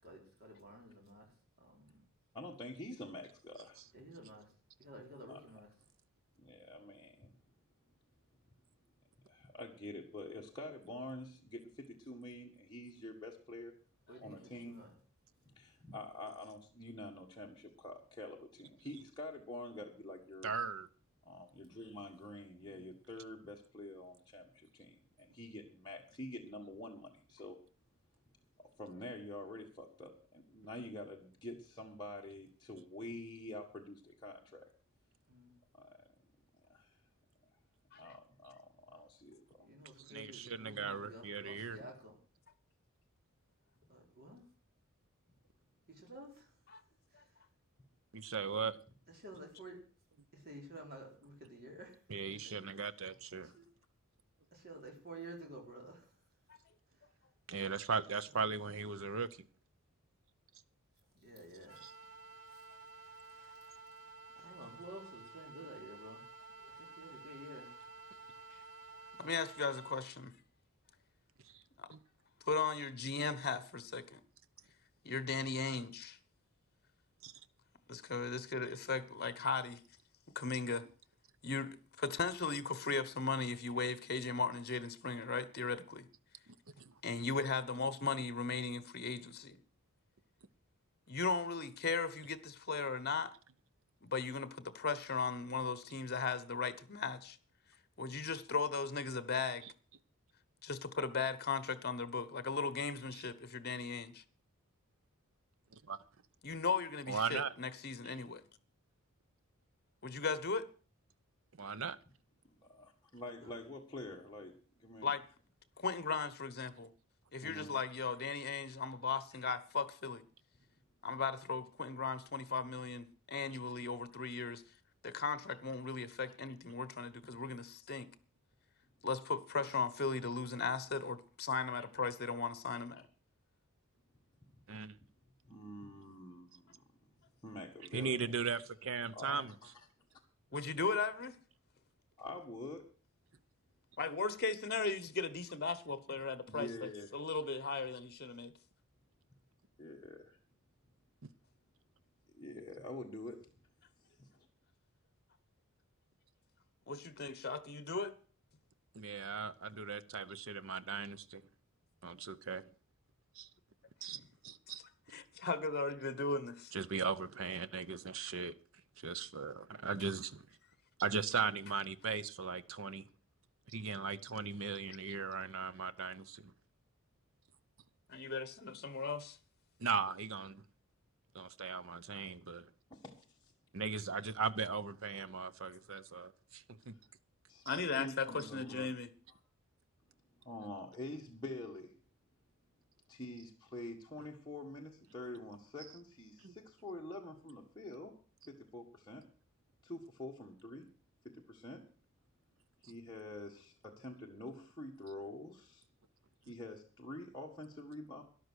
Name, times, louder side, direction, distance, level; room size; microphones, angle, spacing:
voice 1, 0.0-1.3 1.6-2.0 3.9-4.5 4.8-5.7 14.1-14.9 22.6-22.9 35.3-35.6 39.6-42.2 43.9-44.4 45.9-46.6 47.1-47.3 49.1-49.8 50.3-52.0 52.3-52.9 53.4-53.7 54.5-56.1 57.0-57.1 58.3-58.9 61.1-62.0 62.5-62.7 62.9-63.7 64.3-66.2 66.8-67.8 113.4-113.6, right 1 dB, 45° right, 4.2 m, -53 dB
voice 2, 2.3-3.8 5.3-5.4 6.4-7.3 9.3-13.7 14.2-14.8 15.5-20.5 21.2-27.6 28.6-34.7 35.8-36.0 36.7-36.9 38.0-39.7 53.4-53.6 112.6-114.5 114.8-115.1 117.4-117.8 135.4-136.8 137.4-138.4 139.1-139.9 142.2-142.8 146.5-147.1 149.8-150.4 152.3-153.4 154.2-154.3 182.9-183.5 187.5-187.7 188.0-188.9 190.4-191.9 193.1-198.1 198.5-199.2 199.8-200.9 201.2-201.8 202.9-205.8 206.5-208.2, left 1 dB, 20° left, 1.7 m, -47 dB
voice 3, 20.4-20.9 40.1-41.8 48.1-48.8 52.1-53.5 57.5-59.3 71.9-72.0 77.2-77.3 86.8-86.9 103.1-103.2 105.7-106.0 107.1-107.5 111.6-112.0 134.7-134.9 137.9-139.5 158.9-161.4 162.0-162.6 163.4-163.5 164.0-164.8 166.7-168.5 169.0-170.4 171.0-173.0 173.7-176.5 179.8-180.6 181.3-182.7 183.7-186.9 187.7-187.8 196.4-196.5, right 5 dB, 65° right, 0.8 m, -38 dB
sound 1, 61.7-69.9, right 3 dB, 85° right, 4.8 m, -53 dB
voice 4, 69.2-70.3 71.8-71.9 72.5-74.2 75.0-76.2 77.9-79.8 80.3-80.8 81.4-86.1 87.0-89.6 91.1-93.3 94.0-97.4 98.0-99.7 100.6-104.2 106.4-108.4 110.0-110.7 115.0-115.2 115.8-116.9 117.3-120.2 121.0-124.6 125.0-128.1 129.0-133.0 140.5-141.4 144.0-148.5 156.9-158.1 164.1-164.3 165.1-166.7 178.1-179.4 187.7-189.1, left 4 dB, 45° left, 1.2 m, -37 dB
13.0 x 11.0 x 6.4 m
head